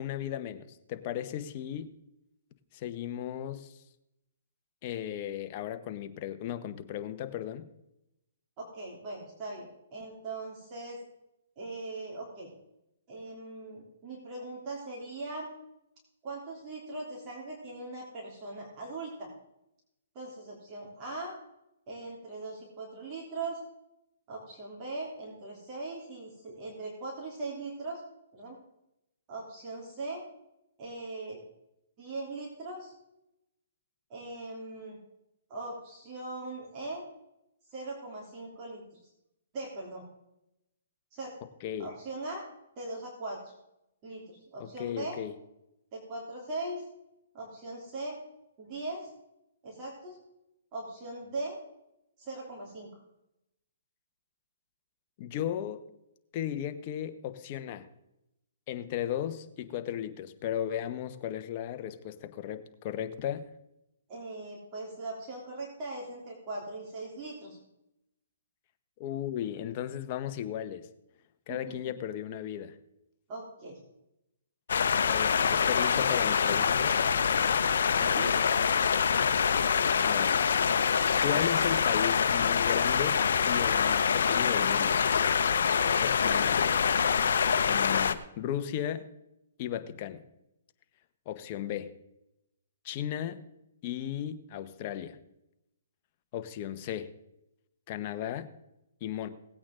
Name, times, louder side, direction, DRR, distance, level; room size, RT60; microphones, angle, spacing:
voice 1, 0.0-1.9 2.7-3.7 4.8-7.7 41.6-41.9 44.6-45.4 55.2-55.8 56.3-57.9 58.7-63.5 69.0-70.9 71.5-72.7 75.0-77.0 80.0-80.4 81.2-85.0 86.0-86.6 87.6-89.1 89.6-90.2 91.3-91.9 92.8-93.4 93.8-95.2 96.3-97.1 97.9-98.5 99.0-99.3, left 10 dB, 35° left, 9 dB, 1.1 m, -35 dB
voice 2, 8.6-11.0 11.6-12.5 13.1-15.5 16.2-19.3 20.1-21.3 21.9-23.6 24.3-28.0 28.3-28.6 29.3-30.2 30.8-31.4 32.0-32.9 34.1-35.0 35.5-37.0 37.7-38.8 39.5-40.0 41.1-41.3 41.8-42.4 42.8-43.5 44.0-45.2 45.9-46.8 47.3-48.2 48.6-49.1 49.6-50.2 50.7-51.6 52.2-52.9 64.1-67.6 71.5-71.7 73.3-73.8 78.0-78.4 78.8-78.9, right 2 dB, 30° right, -2 dB, 3.4 m, -40 dB
sound 1, 74.7-88.1, left 6 dB, 70° left, 0.9 m, -25 dB
18.0 x 8.7 x 3.8 m, 0.86 s
hypercardioid pair, 150°, 0 cm